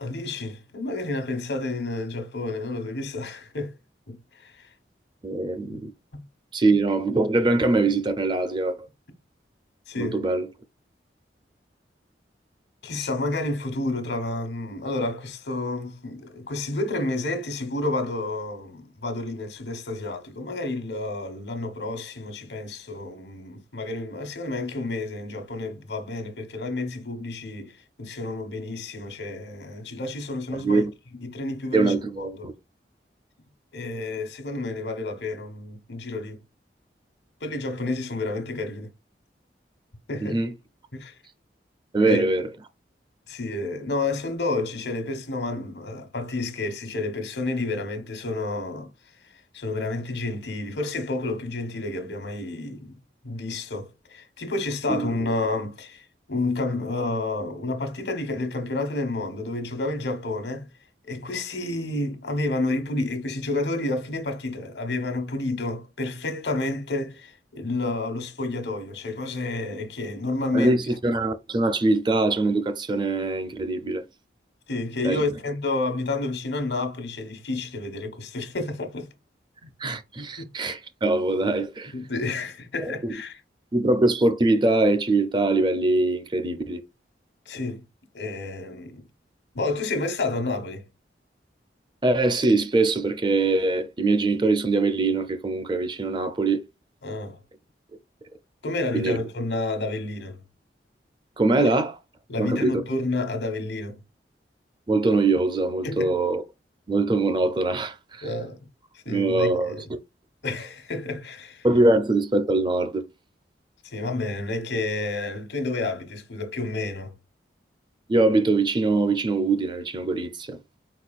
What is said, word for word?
Ah, dici? E magari una pensata in Giappone, non lo so, chissà. Ehm, sì, no, mi piacerebbe anche a me visitare l'Asia, molto Sì. bello. Chissà, magari in futuro, tra... Allora, questo... questi due o tre mesetti sicuro vado... vado lì nel sud-est asiatico. Magari il- l'anno prossimo ci penso, un- magari ma secondo me anche un mese in Giappone va bene perché là i mezzi pubblici funzionano benissimo. Cioè, ci- là ci sono, se non sbaglio, Sì, i treni più è un veloci altro del mondo. mondo. E secondo me ne vale la pena un, un giro lì. Poi i giapponesi sono veramente carini. Mhm. È vero, è Te- vero. Sì, eh, no, sono dolci, cioè le persone, no, ma a parte gli scherzi, cioè le persone lì veramente sono, sono veramente gentili, forse il popolo più gentile che abbia mai visto. Tipo c'è stato un, uh, un cam- uh, una partita di ca- del campionato del mondo dove giocava il Giappone e questi avevano ripulito, e questi giocatori a fine partita avevano pulito perfettamente il- lo spogliatoio, cioè cose che Ma lì sì, normalmente... c'è una, c'è una civiltà, c'è un'educazione incredibile. Sì, che io Eh, essendo abitando vicino a Napoli c'è difficile vedere queste cose. Cavolo, dai. Sì. Di proprio sportività e civiltà a livelli incredibili. Sì. Ehm, boh, tu sei mai stato a Napoli? Eh sì, spesso perché i miei genitori sono di Avellino, che comunque è vicino a Napoli. Ah. Com'è la vita Quindi, notturna ad Avellino? com'è là? La Non ho vita capito. notturna ad Avellino. Molto noiosa, molto, molto monotona. Ah, sì, non è No, sì. che... Un po' diverso rispetto al nord. Sì, vabbè, non è che... Tu dove abiti, scusa, più o meno? Io abito vicino, vicino Udine, vicino Gorizia.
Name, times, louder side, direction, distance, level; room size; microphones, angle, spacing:
voice 1, 0.0-3.7 4.1-4.7 6.1-6.2 9.9-10.2 12.8-30.8 31.2-32.5 33.7-36.4 37.4-38.9 40.1-40.4 40.9-41.2 42.1-42.2 43.3-48.9 49.5-53.0 53.2-60.7 61.1-70.8 74.7-79.1 80.4-80.5 81.9-83.4 87.5-87.8 88.1-89.1 89.5-90.8 97.0-97.4 98.6-100.4 102.3-104.0 105.8-106.1 108.2-108.6 108.9-109.8 110.4-111.7 113.8-117.1, left 2 dB, 85° left, 1.1 m, -30 dB
voice 2, 5.2-5.9 6.5-8.8 9.9-10.5 30.5-30.9 31.7-32.5 40.2-40.5 41.9-42.5 54.9-55.1 70.5-74.0 75.0-75.2 79.8-81.9 83.0-83.1 83.7-86.8 92.0-96.6 98.9-99.2 101.4-102.0 102.4-102.8 104.9-106.4 106.9-108.2 109.1-109.8 111.6-113.0 118.1-120.6, right 2 dB, 25° right, 0.5 m, -23 dB
4.6 x 4.2 x 2.4 m
head